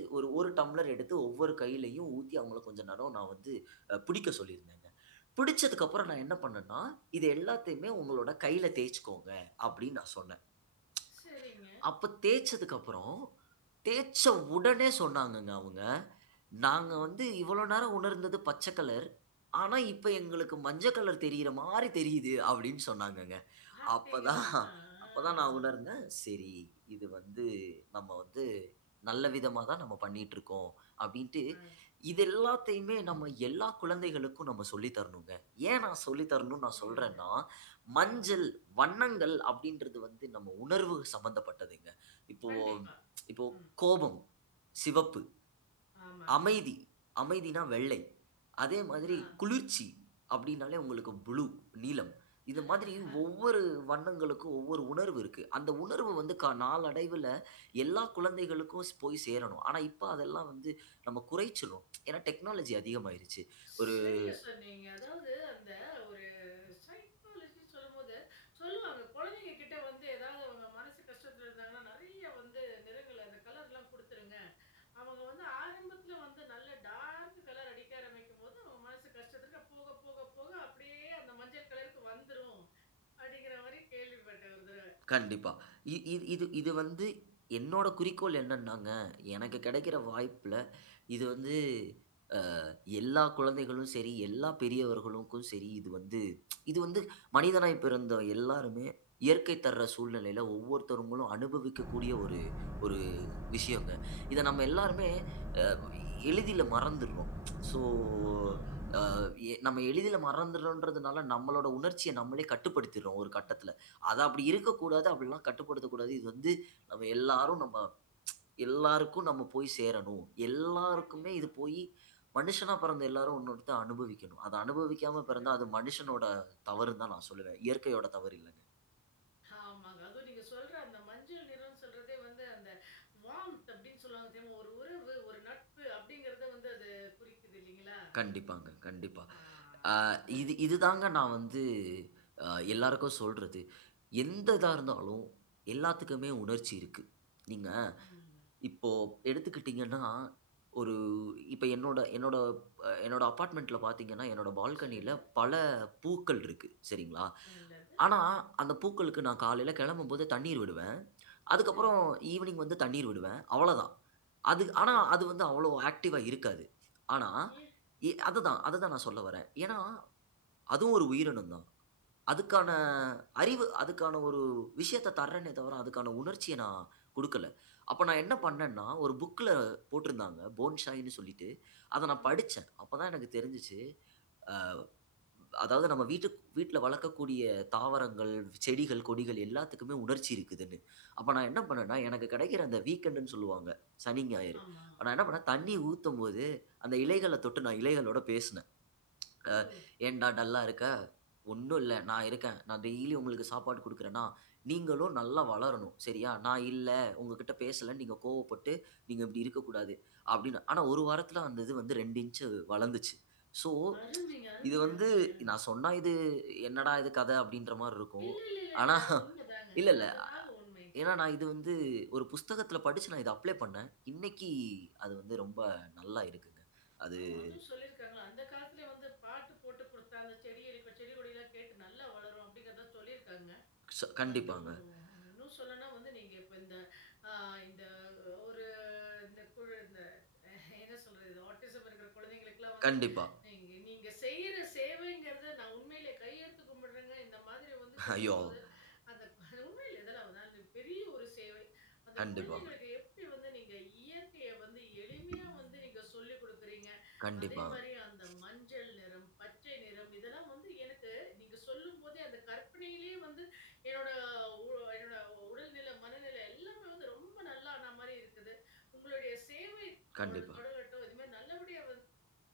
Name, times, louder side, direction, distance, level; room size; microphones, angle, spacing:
voice 1, 0.0-4.8 5.4-10.4 11.0-11.1 11.8-13.3 13.8-16.1 16.5-19.2 19.5-24.7 25.2-28.7 29.0-30.7 31.0-31.6 32.0-41.9 42.3-42.9 43.4-44.2 44.8-45.3 46.3-46.8 47.2-48.1 48.6-52.2 52.5-60.8 61.1-64.4 85.1-87.2 87.5-92.0 92.3-96.4 96.7-102.5 102.8-107.3 107.6-117.9 118.6-121.9 122.3-128.5 138.1-142.1 142.4-145.3 145.7-147.1 147.5-148.1 148.6-150.3 150.7-157.6 158.0-164.0 164.4-166.7 167.1-167.5 168.0-170.1 170.7-171.6 172.3-176.9 177.2-177.5 177.9-181.6 181.9-182.6 182.9-183.9 184.4-184.9 185.5-194.6 195.0-198.6 199.4-199.7 200.0-201.1 201.5-204.4 204.6-208.8 209.1-210.0 210.3-213.2 213.5-214.0 214.6-218.3 218.7-219.3 219.8-220.3 220.9-226.4 227.0-227.6 233.9-234.8 242.8-243.3 248.0-248.5 252.2-252.6 255.3-255.5 257.2-257.8 270.1-270.5, right 6 dB, 75° right, 0.5 m, -34 dB
voice 2, 5.9-6.2 11.1-11.9 16.8-17.2 23.7-25.8 31.5-31.7 36.7-37.2 38.0-38.3 42.5-42.9 43.5-43.7 45.9-46.6 49.0-49.4 52.5-53.2 63.6-82.8 83.2-84.9 89.9-90.1 108.1-108.6 113.4-113.5 121.0-121.5 125.3-125.5 126.0-126.2 129.4-138.2 139.3-140.5 148.0-148.5 154.7-155.2 157.4-158.4 161.7-162.0 164.8-165.0 167.4-167.7 172.6-172.7 178.4-178.6 182.1-182.4 191.6-191.7 194.5-195.0 195.5-195.8 199.4-199.8 213.9-215.5 218.2-220.9 227.1-233.6 234.2-272.0, left 1 dB, 55° left, 5.0 m, -49 dB
Boat Water vehicle, 101.8-109.3, equal, 10° right, 1.7 m, -41 dB
10.5 x 10.0 x 3.9 m
head